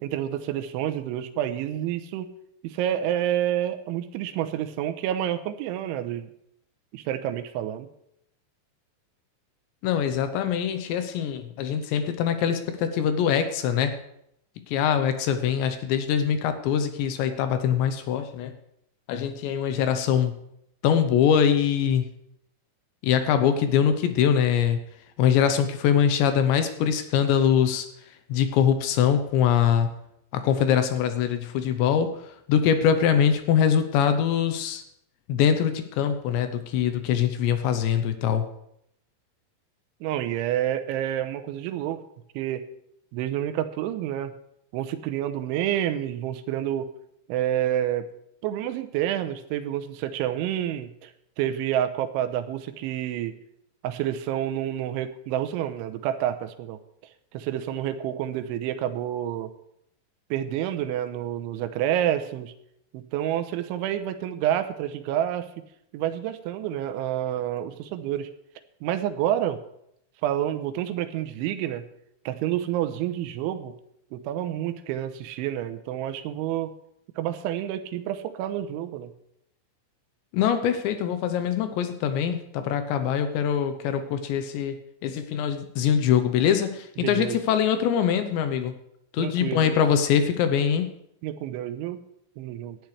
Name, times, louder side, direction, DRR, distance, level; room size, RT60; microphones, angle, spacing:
voice 1, 0.0-2.3 2.6-6.3 6.9-7.9 40.0-42.0 42.4-42.6 43.1-44.3 44.7-46.9 47.3-48.1 48.4-51.1 51.4-53.4 53.8-56.8 57.3-59.5 60.3-62.5 62.9-65.5 65.9-68.3 68.8-69.6 70.2-71.8 72.3-73.7 74.1-76.7 77.2-79.1 87.0-87.4 89.2-89.8 91.2-92.0 92.4-92.8, right 11 dB, 80° right, 10 dB, 3.1 m, -28 dB
voice 2, 9.8-13.9 14.7-18.5 19.1-20.4 20.8-22.1 23.0-24.9 25.2-27.9 28.3-29.9 30.3-32.1 32.5-34.8 35.3-38.5 80.3-84.8 85.0-88.7 89.1-90.9, left 8 dB, 75° left, 8 dB, 2.9 m, -23 dB
18.0 x 11.5 x 3.3 m, 0.75 s
omnidirectional pair, 5.5 m